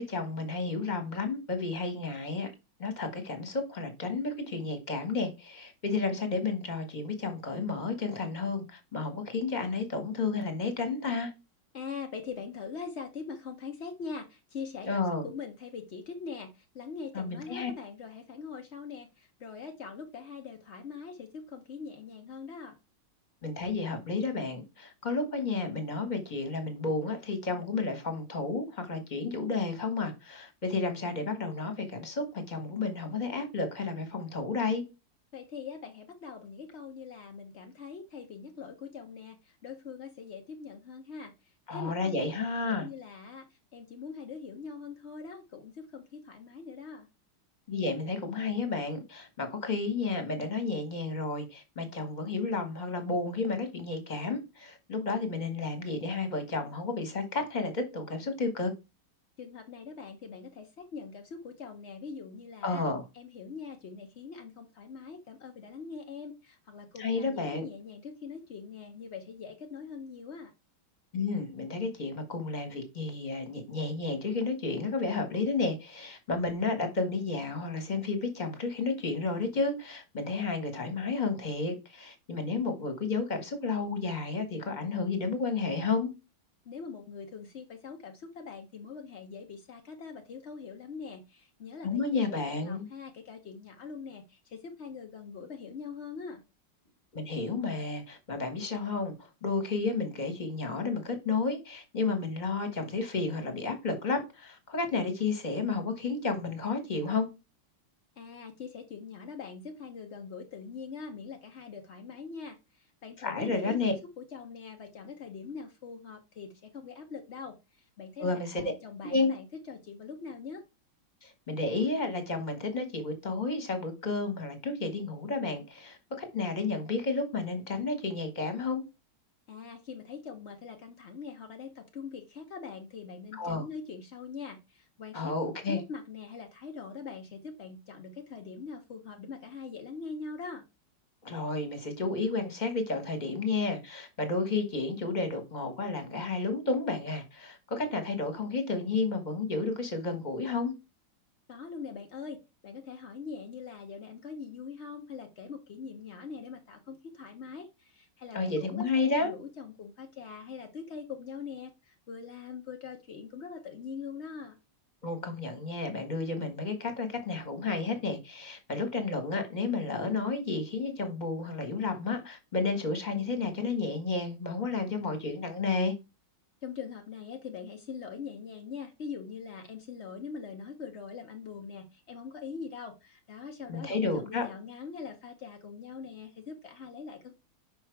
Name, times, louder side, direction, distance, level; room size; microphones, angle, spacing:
voice 1, 0.0-2.5 2.8-11.3 14.8-15.3 17.1-17.7 23.4-34.8 41.7-42.9 47.7-58.7 62.6-63.0 67.0-67.6 71.1-86.1 91.8-92.9 97.1-107.3 113.2-113.9 118.2-118.6 119.1-119.3 121.2-128.8 133.3-133.7 135.1-135.8 141.2-150.7 158.3-159.3 165.0-175.9 183.7-184.5, left 3 dB, 25° left, 1.1 m, -32 dB
voice 2, 11.7-22.8 35.3-42.3 42.7-47.1 59.4-62.8 63.1-70.5 86.7-96.4 108.2-120.6 129.5-135.3 135.7-140.6 151.5-152.4 152.6-164.6 176.6-187.3, left 5 dB, 70° left, 0.6 m, -43 dB
5.7 x 5.3 x 4.6 m
omnidirectional pair, 2.3 m